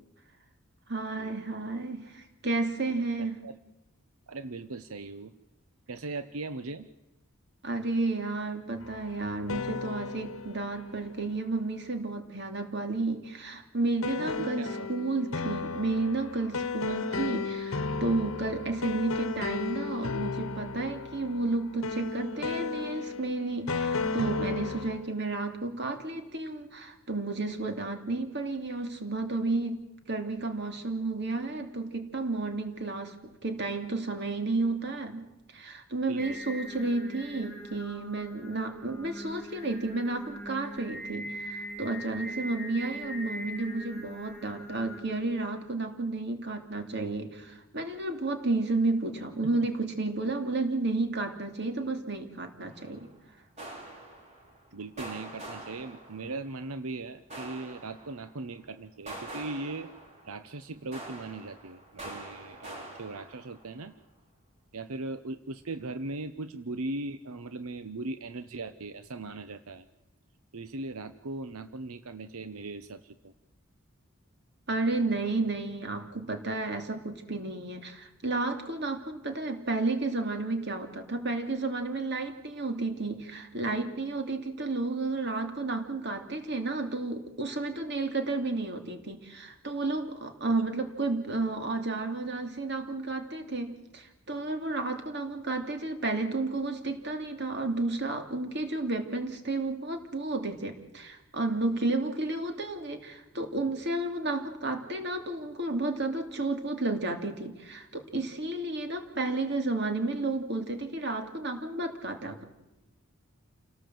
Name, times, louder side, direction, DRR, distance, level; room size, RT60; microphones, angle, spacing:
voice 1, 0.9-3.4 7.6-33.1 33.4-53.1 74.7-112.4, right 2 dB, 50° right, 5 dB, 2.8 m, -32 dB
voice 2, 3.2-3.5 4.3-5.3 5.9-6.9 14.2-14.9 16.9-17.2 36.1-36.4 54.7-59.9 60.2-63.9 64.7-69.9 70.5-73.3 90.5-90.6, right 2 dB, 85° right, 11 dB, 0.9 m, -39 dB
sound 1, 8.8-11.7 14.0-25.1, left 4 dB, 70° left, 1.1 m, -34 dB
Singing, 36.2-45.0, equal, 5° left, 4.5 m, -42 dB
sound 2, 52.7-53.1 53.6-54.7 55.0-56.6 57.3-58.5 59.1-60.6 60.9-63.8, right 1 dB, 30° right, 4.5 m, -45 dB
29.0 x 18.0 x 7.8 m, 1.0 s
head